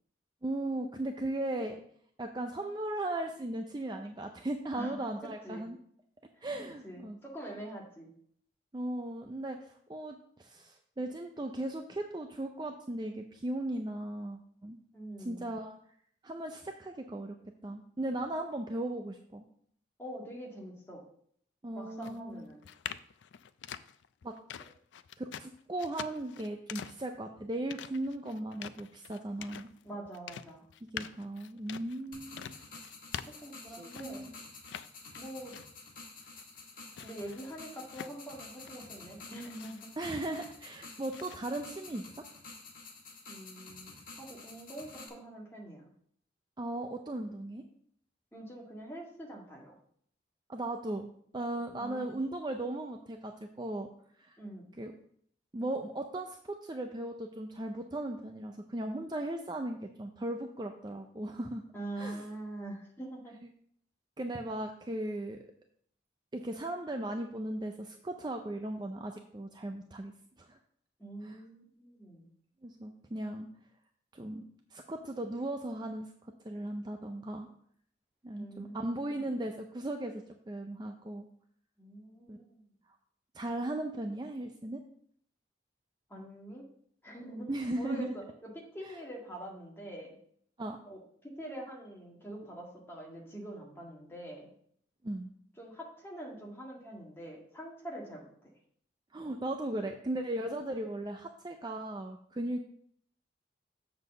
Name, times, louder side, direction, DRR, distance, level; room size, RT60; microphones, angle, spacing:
voice 1, 0.4-1.8 2.2-5.8 6.4-7.2 8.7-14.8 15.2-15.8 16.2-17.4 17.6-19.4 21.6-22.5 24.2-24.4 25.2-29.7 30.9-32.6 33.8-34.3 40.0-42.2 46.6-47.6 50.5-53.9 54.2-54.4 54.8-54.9 55.5-61.6 62.0-62.2 64.2-65.5 66.3-70.1 70.4-70.6 71.2-71.4 72.6-73.5 74.1-74.4 74.7-76.1 76.4-77.5 78.2-81.3 82.3-82.4 83.3-84.8 87.5-88.1 90.6-90.8 95.0-95.3 99.1-102.6, right 1 dB, 25° right, 4 dB, 0.4 m, -37 dB
voice 2, 5.2-5.6 6.3-6.4 6.8-8.1 14.9-15.5 20.0-21.0 21.7-22.6 29.8-30.6 33.1-34.3 35.1-35.6 37.0-39.9 43.3-45.9 48.3-49.8 51.8-52.2 54.4-54.7 61.7-63.3 71.0-72.3 78.4-79.2 81.8-82.7 86.1-86.6 87.0-87.5 87.8-88.5 88.7-90.2 90.9-94.5 95.6-98.5, right 1 dB, 15° left, -2 dB, 1.7 m, -44 dB
sound 1, 22.0-34.3 34.6-35.9 36.2-38.9 39.2-40.7 41.1-41.3, left 9 dB, 85° left, 0.4 m, -46 dB
sound 2, 32.1-45.1, left 3 dB, 50° left, 1.6 m, -50 dB
7.2 x 4.0 x 6.5 m, 0.63 s
head